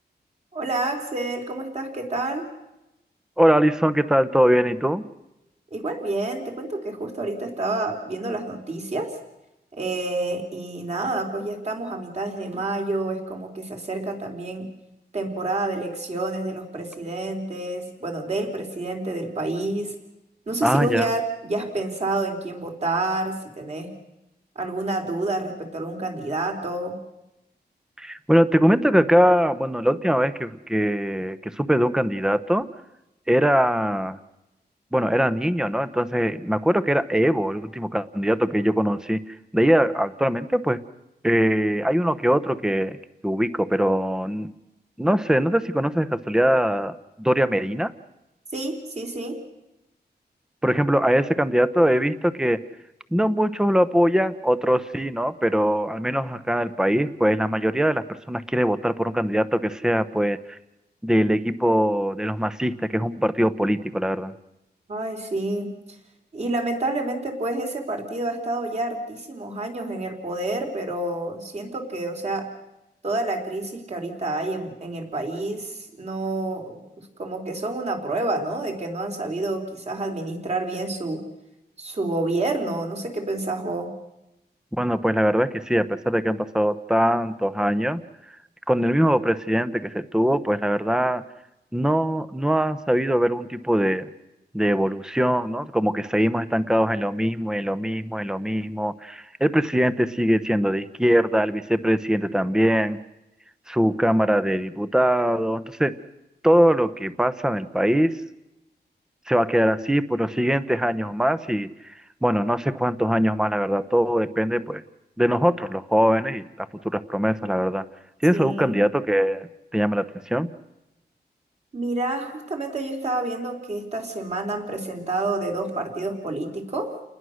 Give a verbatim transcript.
Hola Axel, ¿cómo estás? ¿Qué tal? Hola Alison, ¿qué tal? ¿Todo bien? ¿Y tú? Igual bien, te cuento que justo ahorita estaba viendo las noticias eh, y nada, pues ya estamos a mitades de mayo, es como que se acerca también temporada de elecciones de los presidentes, bueno, del presidente del país. No sé si Ah, vos ya. ya, ya has pensado en quién votar, si tenés alguna duda respecto a algún candidato. Bueno, te comento que acá, bueno, la última vez que, que, que supe de un candidato era, bueno, era niño, ¿no? Entonces, me acuerdo que era Evo, el último candidato que yo conocí. De ahí a- actualmente, pues, eh, hay uno que otro que, que ubico, pero n- no sé, no sé si conoces de casualidad Doria Medina. Sí, sí, sí. Por ejemplo, a ese candidato he visto que no muchos lo apoyan, otros sí, ¿no? Pero al menos acá en el país, pues la mayoría de las personas quiere votar por un candidato que sea, pues, del equipo de los masistas, que es un partido político, la verdad. Ay, sí. Y lamentablemente, pues ese partido ha estado ya hartísimos años en el poder, pero siento que, o sea, toda la crisis que ahorita hay en, en el país, no, pues, como que son una prueba, ¿no? De que no han sabido quizás administrar bien su, su gobierno. No sé qué pensás vos. Bueno, pues la verdad es que sí, a pesar de que han pasado tantos años, con el mismo presidente que se tuvo, pues la verdad no, no han sabido ver un tipo de, de evolución, ¿no? Como que seguimos estancados en lo mismo, en lo mismo, en lo mismo. El presidente sigue siendo de izquierda, el vicepresidente también, su Cámara de Diputados. Entonces, todo lo que pasa en el país se va a quedar así por los siguientes años más y bueno, no sé cuántos años más, la verdad, todo depende pues de nosotros, los jóvenes y las futuras promesas, la verdad. ¿Tienes algún Sí. candidato que te llame la atención? Mira, justamente yo estaba viendo que esta semana han presentado de dos partidos políticos.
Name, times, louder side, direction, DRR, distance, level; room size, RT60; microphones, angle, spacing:
voice 1, 0.5-2.5 5.7-9.2 9.7-14.7 15.1-20.0 20.5-23.9 24.6-27.0 48.5-49.4 64.9-65.7 66.3-72.5 73.0-76.7 77.2-81.2 81.8-83.9 118.3-118.8 121.7-127.0, right 2 dB, 40° right, 4 dB, 3.6 m, -28 dB
voice 2, 3.4-5.1 20.6-21.1 28.0-32.7 33.3-34.2 34.9-40.8 41.2-43.0 43.2-44.5 45.0-47.9 50.6-52.6 53.1-60.6 61.0-64.3 84.7-88.0 88.7-91.2 91.7-94.1 94.5-103.0 103.7-106.0 106.4-108.2 109.3-111.7 112.2-114.8 115.2-117.8 118.2-120.5, equal, 5° right, 13 dB, 0.9 m, -22 dB
29.5 x 20.5 x 6.5 m, 0.94 s
wide cardioid pair, 150°, 17 cm